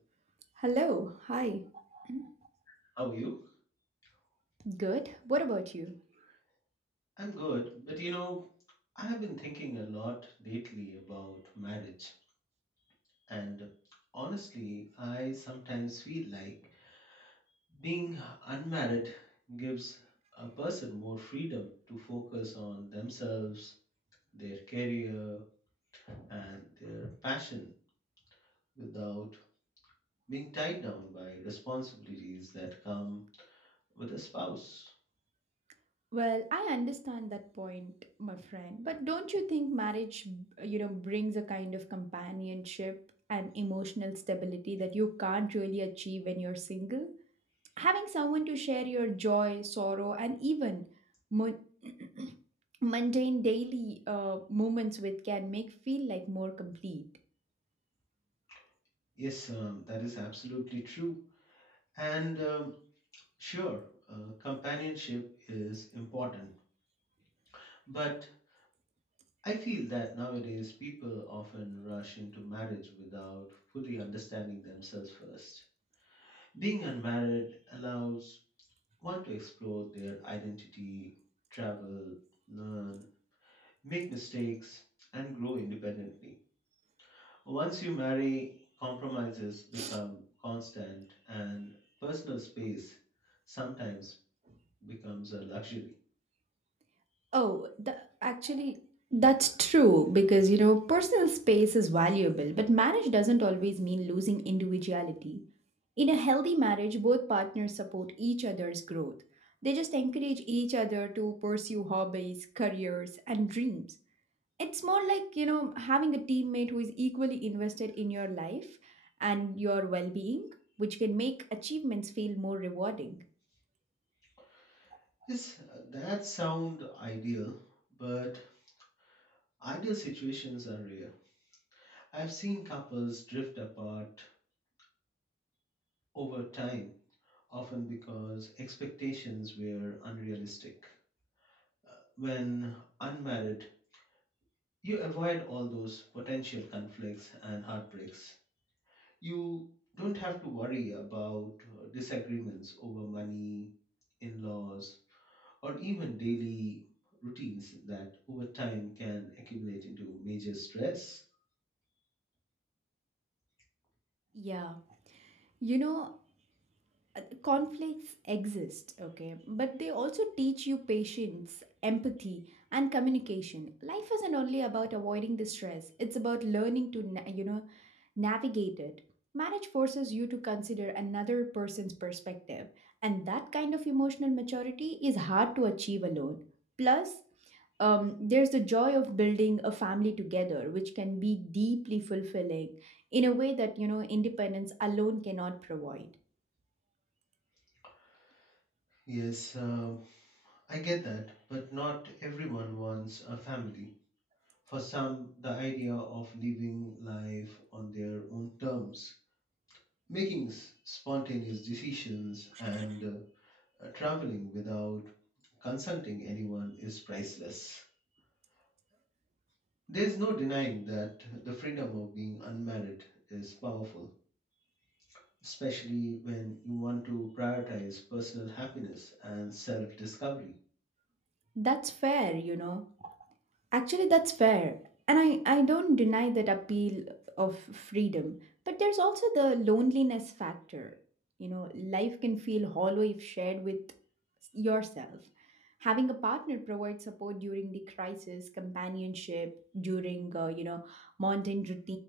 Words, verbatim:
Hello, hi. How are you? Good. What about you? I'm good, but you know, I have been thinking a lot lately about marriage, and honestly, I sometimes feel like being unmarried gives a person more freedom to focus on themselves, their career, and their passion without being tied down by responsibilities that come with a spouse. Well, I understand that point, my friend, but don't you think marriage, you know, brings a kind of companionship and emotional stability that you can't really achieve when you're single? Having someone to share your joy, sorrow, and even mo- mundane daily uh, moments with can make feel like more complete. Yes, um, that is absolutely true. And um, sure, uh, companionship is important, but I feel that nowadays people often rush into marriage without fully understanding themselves first. Being unmarried allows one to explore their identity, travel, learn, make mistakes, and grow independently. Once you marry, compromises become constant, and personal space sometimes becomes a luxury. Oh, the, actually, that's true because you know personal space is valuable, but marriage doesn't always mean losing individuality. In a healthy marriage, both partners support each other's growth. They just encourage each other to pursue hobbies, careers, and dreams. It's more like, you know, having a teammate who is equally invested in your life and your well being, which can make achievements feel more rewarding. Yes, uh, that sound ideal, but ideal situations are rare. I've seen couples drift apart over time, often because expectations were unrealistic. Uh, When unmarried, you avoid all those potential conflicts and heartbreaks. You don't have to worry about uh, disagreements over money, in laws, or even daily routines that over time can accumulate into major stress. Yeah. You know, uh, conflicts exist, okay, but they also teach you patience, empathy, and communication. Life isn't only about avoiding the stress, it's about learning to na- you know navigate it. Marriage forces you to consider another person's perspective, and that kind of emotional maturity is hard to achieve alone. Plus, um, there's the joy of building a family together, which can be deeply fulfilling in a way that you know independence alone cannot provide. Yes, um, I get that, but not everyone wants a family. For some, the idea of living life on their own terms, making s- spontaneous decisions, and uh, uh, traveling without consulting anyone is priceless. There is no denying that the freedom of being unmarried is powerful, especially when you want to prioritize personal happiness and self discovery. That's fair, you know. Actually, that's fair. And I, I don't deny that appeal of freedom. But there's also the loneliness factor. You know, life can feel hollow if shared with yourself. Having a partner provides support during the crisis, companionship during, uh, you know, mountain routine,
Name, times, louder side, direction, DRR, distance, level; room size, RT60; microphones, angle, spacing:
voice 1, 0.6-1.6 1.9-2.3 4.6-5.9 36.1-37.9 38.2-42.9 43.3-47.1 47.8-50.8 51.3-51.6 51.8-52.3 52.8-57.0 89.7-90.0 97.3-98.8 99.1-105.4 106.0-109.1 109.6-113.8 114.6-118.7 119.2-120.5 120.8-123.1 164.3-164.8 165.6-166.1 167.1-168.0 168.3-171.4 171.8-172.4 172.7-177.6 178.2-178.9 179.3-182.7 183.0-186.4 186.8-187.1 187.8-196.1 212.5-212.6 231.6-233.1 233.7-234.8 235.1-237.1 237.4-238.3 238.7-240.9 241.4-243.8 244.5-245.2 245.8-249.5 249.7-252.0, right 2 dB, 35° right, 8 dB, 0.4 m, -31 dB
voice 2, 3.0-3.4 7.2-8.4 9.0-12.1 13.3-13.7 14.1-17.4 17.8-20.1 20.4-23.7 24.3-25.4 25.9-27.7 28.8-29.4 30.3-34.9 59.2-61.1 61.5-62.7 63.4-63.8 64.1-66.5 67.5-68.7 69.4-75.6 76.1-78.4 79.0-81.1 81.5-82.1 82.5-83.0 83.4-84.8 85.1-86.3 87.0-88.5 88.8-93.0 93.5-94.1 94.8-95.8 124.5-124.9 125.3-127.6 128.0-128.5 129.0-129.3 129.6-131.1 131.8-134.3 136.1-136.9 137.3-140.9 141.9-143.7 143.9-144.0 144.8-148.3 148.9-149.6 149.9-153.7 154.2-156.8 157.2-161.2 198.0-198.5 199.1-201.2 201.5-203.9 204.7-209.1 210.1-215.0 215.6-217.8 219.9-224.1 225.4-230.5, right 1 dB, 20° left, -6 dB, 1.8 m, -39 dB
3.9 x 3.3 x 3.3 m, 0.44 s
head